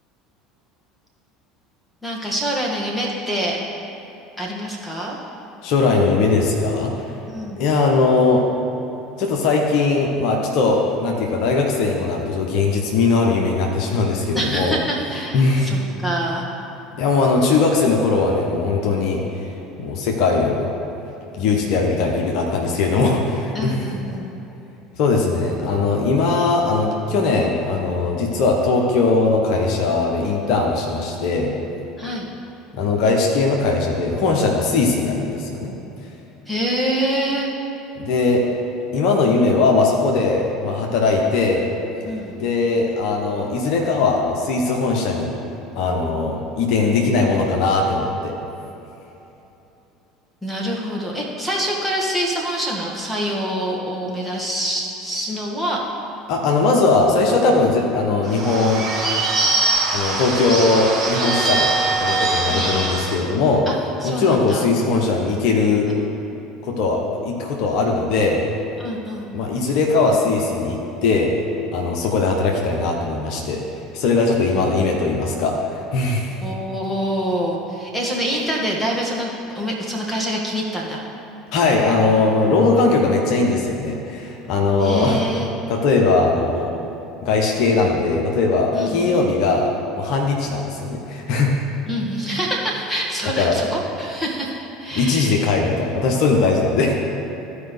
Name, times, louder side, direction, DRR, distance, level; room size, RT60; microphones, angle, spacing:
voice 1, 2.0-3.6 4.4-5.2 7.3-7.6 14.3-16.5 23.5-24.3 32.0-32.2 36.5-37.5 42.0-42.3 50.4-55.8 62.5-62.7 63.7-63.8 64.0-64.7 68.8-69.4 76.4-81.0 84.8-85.5 88.7-89.1 91.9-95.5, equal, ahead, -4 dB, 1.8 m, -25 dB
voice 2, 5.6-6.9 7.6-8.4 9.2-14.8 15.3-15.7 17.0-19.2 19.8-20.7 21.4-23.8 25.0-31.5 32.7-35.7 38.0-38.4 38.9-41.6 42.3-45.3 45.7-48.3 56.3-58.9 59.9-61.7 62.0-63.7 64.0-65.9 66.7-68.4 69.3-71.3 71.7-73.6 73.9-76.3 81.5-85.2 85.7-86.7 87.2-91.6 93.4-93.6 94.9-97.0, left 3 dB, 50° left, 0 dB, 1.0 m, -19 dB
Bird / Bell, 58.2-63.2, right 3 dB, 25° right, 2.0 m, -22 dB
14.5 x 4.9 x 3.4 m, 3.0 s
figure-of-eight pair, 65°, 0 cm